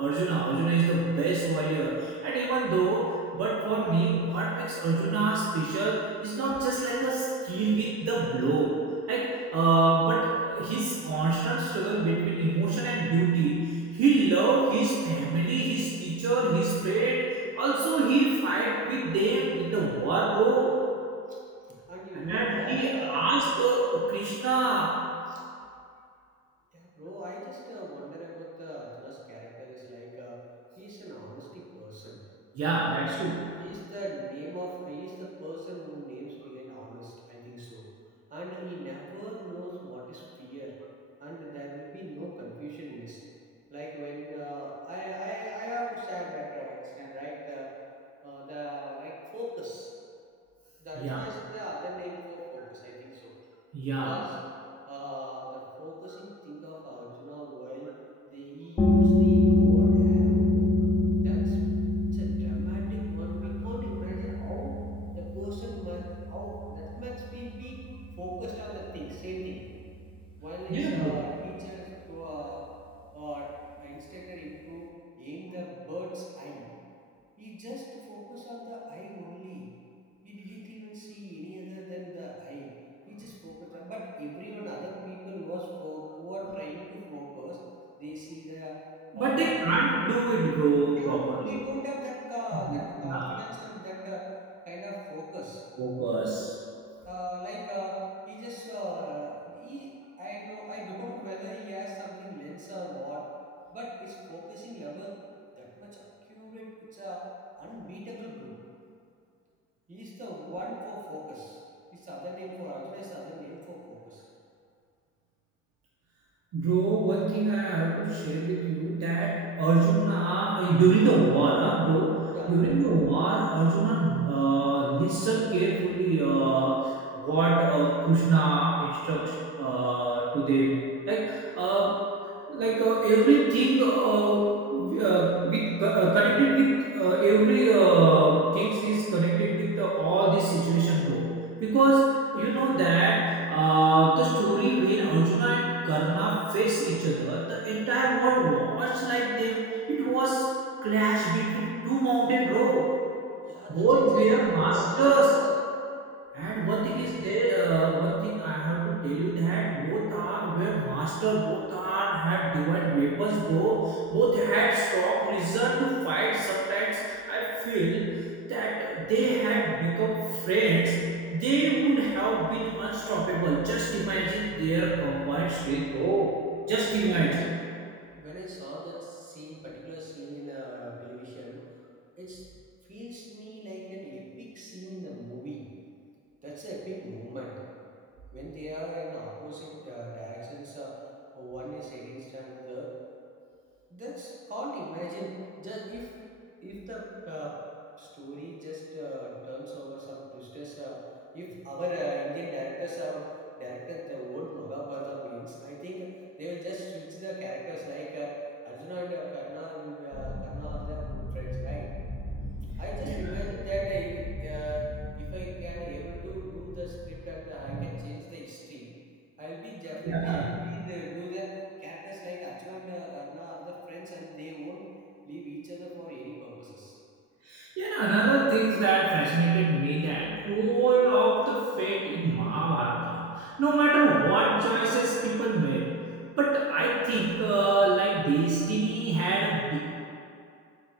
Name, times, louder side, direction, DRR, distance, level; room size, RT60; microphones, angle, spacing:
voice 1, 0.0-3.0 3.3-8.8 9.1-20.7 22.1-25.0 32.6-33.6 51.0-51.2 53.7-54.1 70.7-71.2 89.1-91.6 92.7-92.8 93.0-93.3 95.8-96.5 116.5-130.7 131.1-132.0 132.4-141.3 141.6-150.5 150.8-152.9 153.7-155.3 156.3-176.3 176.7-177.5 213.0-213.2 217.7-217.9 220.0-220.6 227.4-236.0 236.4-239.8, right 3 dB, 55° right, -5 dB, 0.4 m, -25 dB
voice 2, 21.7-23.2 25.3-25.5 26.7-30.4 30.8-32.2 33.6-37.9 38.3-40.7 41.2-43.2 43.7-47.7 48.2-49.9 50.8-53.3 53.8-54.4 54.9-57.9 58.3-60.7 61.1-61.6 62.1-64.8 65.1-67.8 68.2-69.6 70.4-72.6 73.1-73.5 73.8-76.8 77.4-79.7 80.2-82.7 83.1-87.6 88.0-88.8 89.1-89.5 90.9-94.3 94.6-95.6 96.2-96.3 97.0-99.9 100.2-103.3 103.7-105.2 105.6-107.2 107.6-108.5 109.9-111.6 111.9-114.3 122.3-122.8 131.6-131.9 153.4-155.6 156.6-157.0 177.0-177.4 178.2-181.6 182.2-182.5 182.8-185.7 186.4-187.6 188.3-191.1 191.3-193.0 193.9-196.1 196.6-197.6 198.0-208.4 208.6-211.9 212.8-218.9 219.4-224.8 225.2-227.0, right 1 dB, 25° right, -5 dB, 0.7 m, -39 dB
sound 1, 58.8-70.1, left 2 dB, 20° left, 0.4 m, -26 dB
sound 2, 210.1-218.0, left 1 dB, 85° left, 0.7 m, -38 dB
4.0 x 2.2 x 2.6 m, 2.4 s
cardioid pair, 90°, 30 cm